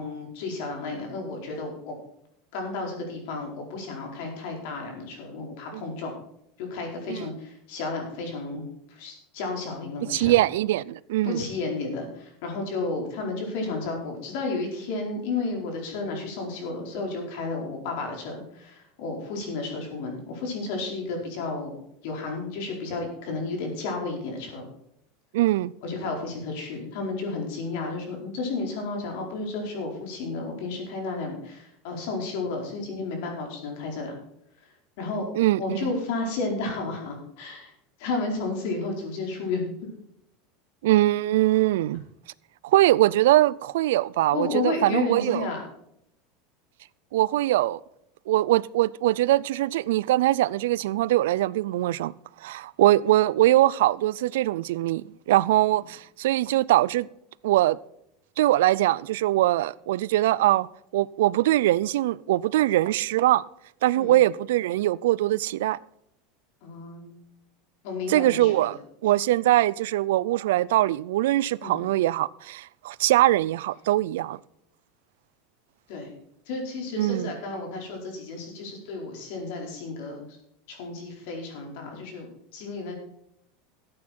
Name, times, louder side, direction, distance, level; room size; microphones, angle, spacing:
voice 1, 0.0-1.9 2.5-6.1 6.6-10.3 11.2-21.8 22.0-24.7 25.8-34.2 35.0-35.2 35.6-37.7 38.0-39.7 44.3-45.6 63.9-64.2 66.6-67.2 67.8-68.7 71.6-71.8 75.9-76.1 76.5-80.4 80.7-82.3 82.5-82.9, left 3 dB, 65° left, 4.5 m, -32 dB
voice 2, 10.1-11.4 25.3-25.7 35.3-35.9 40.8-42.0 42.6-45.5 47.1-47.8 48.3-52.1 52.4-57.1 57.4-57.8 58.4-63.4 63.8-65.8 68.1-74.4 77.0-77.3, right 15 dB, 85° right, 0.4 m, -22 dB
13.5 x 8.7 x 4.4 m
supercardioid pair, 150°, 0 cm